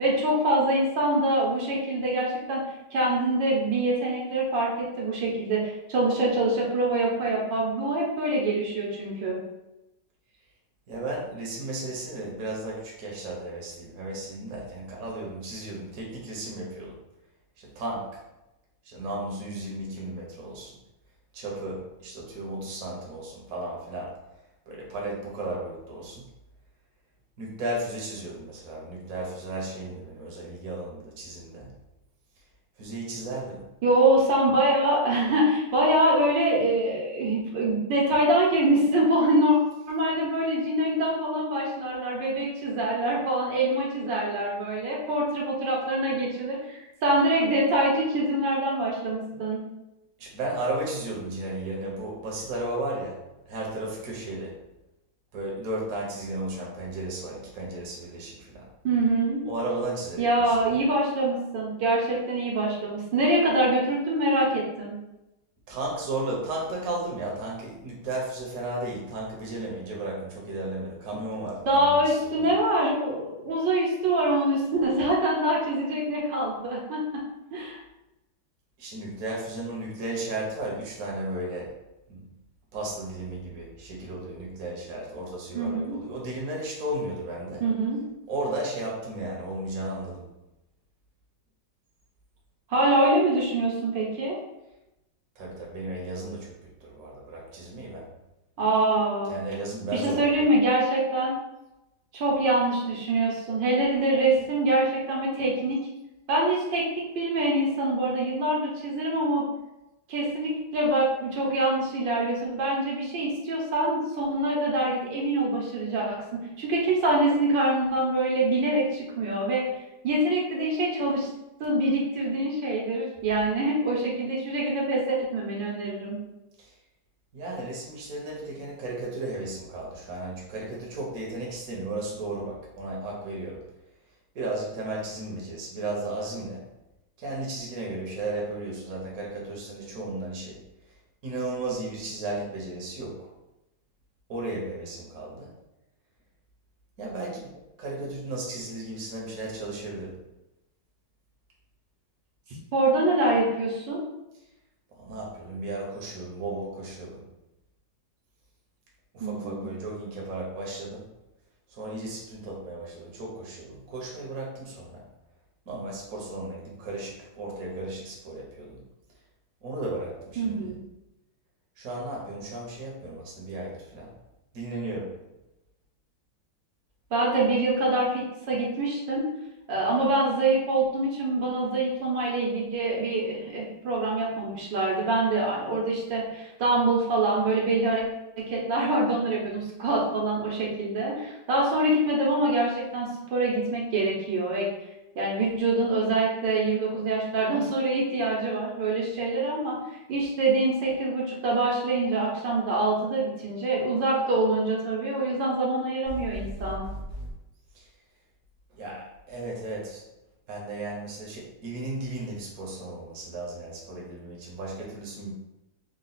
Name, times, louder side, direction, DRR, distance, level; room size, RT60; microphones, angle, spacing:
voice 1, 0.0-2.6 2.9-9.4 33.8-39.6 39.9-49.6 58.8-59.4 60.2-64.9 71.6-77.2 77.5-77.8 85.5-86.0 87.6-88.0 92.7-94.3 98.6-99.3 99.9-101.3 102.1-105.8 106.3-109.5 110.1-119.7 120.0-121.3 121.6-126.2 152.7-154.0 159.2-159.7 170.4-170.8 177.1-179.3 179.7-188.0 188.4-194.7 195.2-199.8 200.1-206.8, right 2 dB, 75° right, -3 dB, 1.6 m, -25 dB
voice 2, 10.9-17.0 17.6-18.2 18.8-20.8 21.3-24.2 24.7-26.3 27.4-31.7 32.8-33.7 50.2-54.6 55.3-58.7 59.4-60.8 65.7-72.5 78.8-81.8 82.1-82.2 82.7-87.7 88.3-90.3 95.4-98.1 99.3-100.5 126.6-126.7 127.3-133.6 134.3-136.7 137.2-140.6 141.2-143.3 144.3-145.5 147.0-150.2 154.9-157.2 159.1-161.1 161.7-165.0 165.7-168.8 169.6-170.7 171.8-174.1 174.5-175.2 207.7-207.9 208.7-210.0 210.5-215.3, right 2 dB, 55° right, -3 dB, 1.3 m, -34 dB
sound 1, 206.1-207.3, equal, 25° left, 0.4 m, -36 dB
4.0 x 2.4 x 4.0 m, 0.93 s
omnidirectional pair, 2.0 m